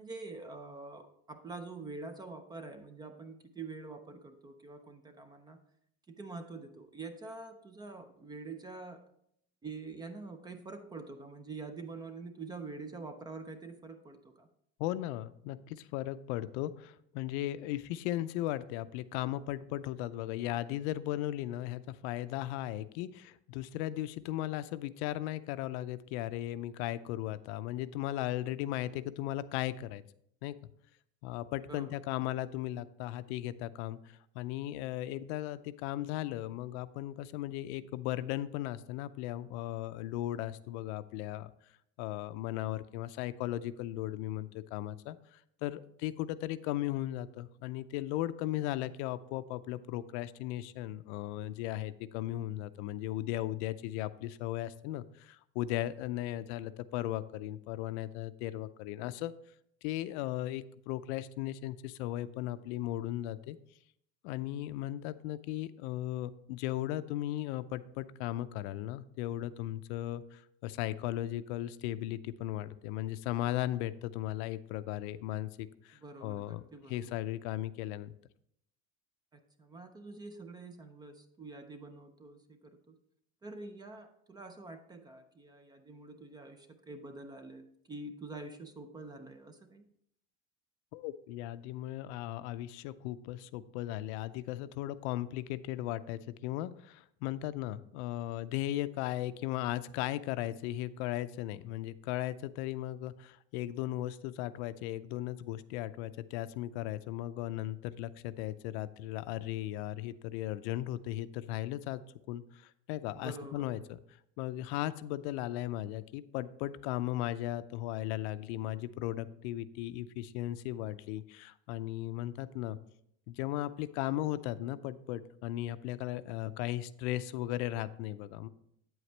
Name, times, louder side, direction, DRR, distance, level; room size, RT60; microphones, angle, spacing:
voice 1, 0.0-5.6 6.1-9.0 9.6-14.5 31.7-32.0 76.0-77.1 79.3-83.0 83.4-89.9 113.1-113.7, right 3 dB, 15° right, 8 dB, 0.3 m, -46 dB
voice 2, 14.8-30.0 30.4-30.5 31.2-41.5 42.0-59.3 59.8-63.6 64.2-76.6 76.9-78.1 90.9-112.0 112.3-114.0 114.4-122.8 123.3-128.5, left 14 dB, 85° left, 14 dB, 0.5 m, -37 dB
9.1 x 7.9 x 3.2 m, 0.72 s
cardioid pair, 165°, 32 cm